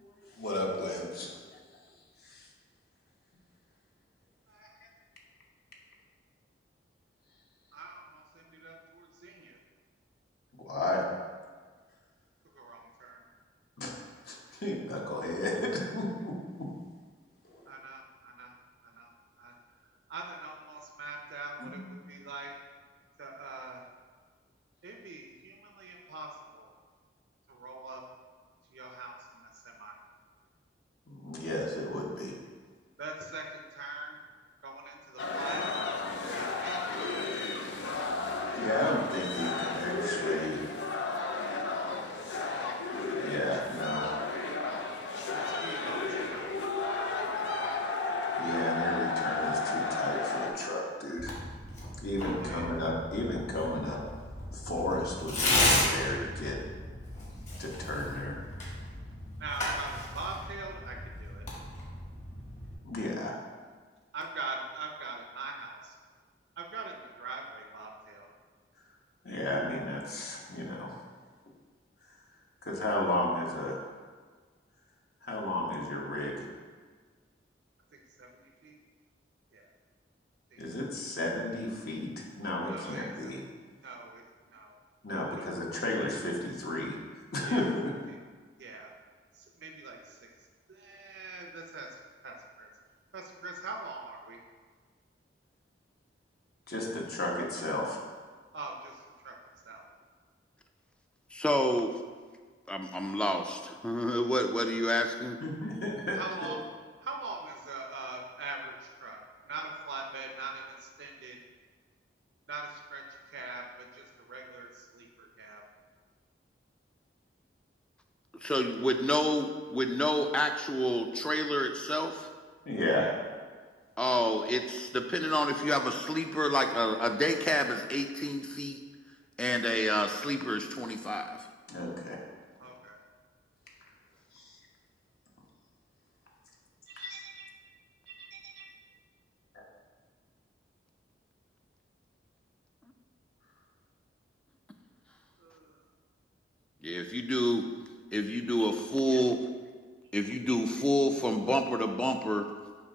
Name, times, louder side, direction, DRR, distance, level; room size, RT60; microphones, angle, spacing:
voice 1, 0.0-1.6 2.2-2.5 4.8-4.9 10.6-11.0 13.8-13.9 14.2-16.7 17.4-17.7 21.7-21.9 31.1-32.3 38.5-40.8 43.0-44.1 47.7-48.0 48.4-51.4 52.0-54.0 54.5-56.6 57.6-58.4 62.8-63.3 69.2-70.9 72.6-73.8 75.2-76.5 80.6-83.4 85.0-87.0 87.3-87.9 96.7-98.0 105.4-106.2 122.6-123.1 131.7-132.2 134.3-134.6 137.0-137.2 139.5-139.6, left 1 dB, 60° left, -2 dB, 1.1 m, -33 dB
voice 2, 7.7-9.6 12.5-13.2 17.7-18.5 18.8-22.6 23.2-23.9 24.8-26.7 27.5-28.0 28.7-30.0 33.0-34.2 34.6-35.7 36.2-37.3 45.3-46.7 52.4-52.7 59.4-61.5 64.1-66.0 66.6-68.3 77.9-78.8 79.5-79.7 80.5-80.6 82.7-83.4 83.7-84.8 85.3-85.5 87.4-88.2 88.6-89.0 89.3-92.7 93.1-94.4 98.5-99.4 99.6-99.9 106.1-106.6 107.0-111.4 112.5-115.6 123.0-123.2 132.6-133.0 136.9-137.7 138.1-138.9 145.4-145.9, right 3 dB, 70° right, 2 dB, 0.6 m, -43 dB
sound 1, 35.2-50.5, left 3 dB, 90° left, 0.6 m, -33 dB
Tearing, 51.2-62.7, left 1 dB, 40° left, 1.5 m, -34 dB
voice 3, 101.3-102.0 102.7-105.4 118.4-122.3 124.0-128.8 129.4-131.5 142.8-142.9 146.8-147.7 148.1-149.4 150.1-152.5, equal, 5° left, 5 dB, 0.3 m, -29 dB
7.0 x 2.6 x 5.3 m, 1.5 s
head